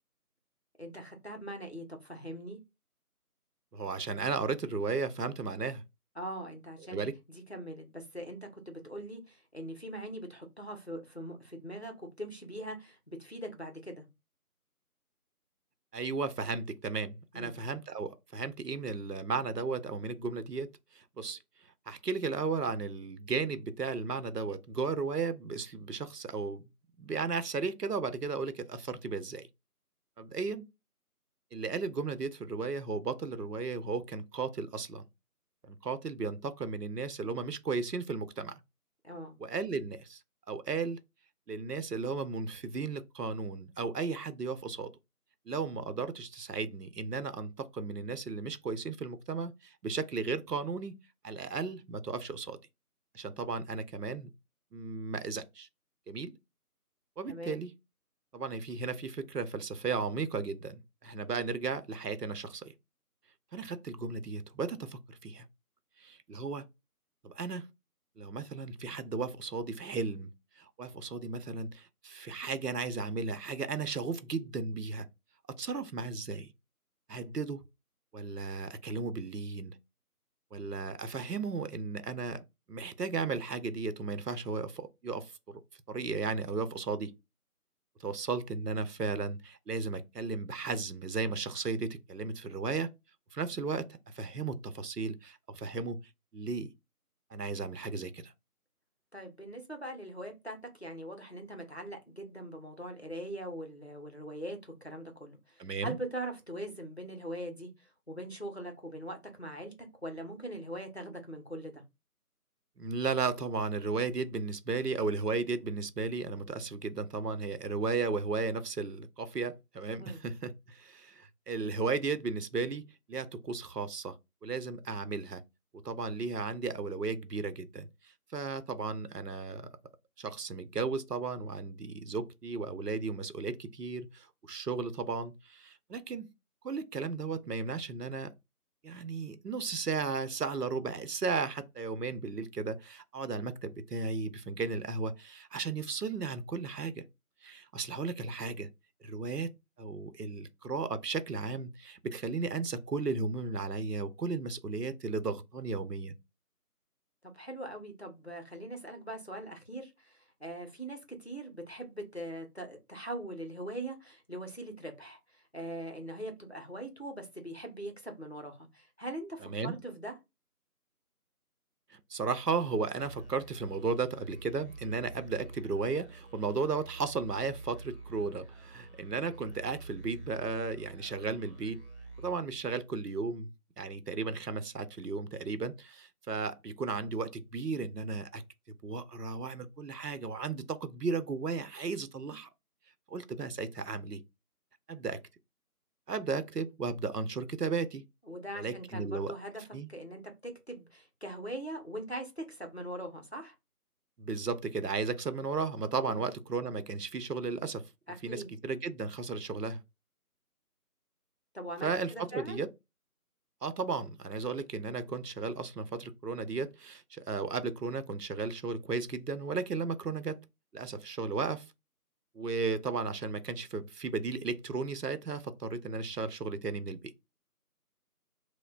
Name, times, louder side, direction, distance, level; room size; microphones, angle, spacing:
voice 1, 0.8-2.6 6.2-7.0 7.3-14.1 17.3-17.6 39.0-39.3 57.3-57.6 99.1-111.8 120.0-120.2 157.3-170.1 198.3-199.6 199.9-203.5 206.1-206.2 208.1-208.5 211.5-212.6, right 1 dB, 45° left, 0.7 m, -42 dB
voice 2, 3.7-5.8 6.9-7.2 15.9-20.7 20.9-21.4 21.9-26.7 27.0-29.5 30.2-30.7 31.5-35.0 35.6-38.6 39.4-40.2 40.5-41.0 41.5-44.9 45.5-50.9 51.2-52.6 53.1-54.3 54.7-55.7 56.1-56.3 57.2-57.7 58.3-62.7 63.5-65.5 66.0-66.7 67.2-67.7 68.2-70.3 70.6-75.1 75.6-76.5 77.1-77.6 78.1-79.8 80.5-82.4 82.7-85.6 85.9-87.1 88.0-92.9 93.3-96.0 96.3-96.7 97.3-98.3 105.6-106.0 112.8-124.2 124.4-125.4 125.8-127.9 128.3-129.7 130.2-136.3 136.6-138.3 138.8-147.0 147.4-148.7 149.0-156.1 169.4-169.8 171.9-181.8 182.2-188.4 188.8-192.5 193.1-194.2 194.9-195.2 196.1-198.0 198.6-199.3 199.7-199.9 204.2-207.9 208.2-209.8 211.8-212.7 213.6-220.4 220.7-221.7 222.3-227.0, right 4 dB, 90° right, 0.7 m, -35 dB
sound 1, 173.0-183.3, right 3 dB, 45° right, 1.0 m, -48 dB
4.7 x 2.1 x 2.3 m
figure-of-eight pair, 180°, 46 cm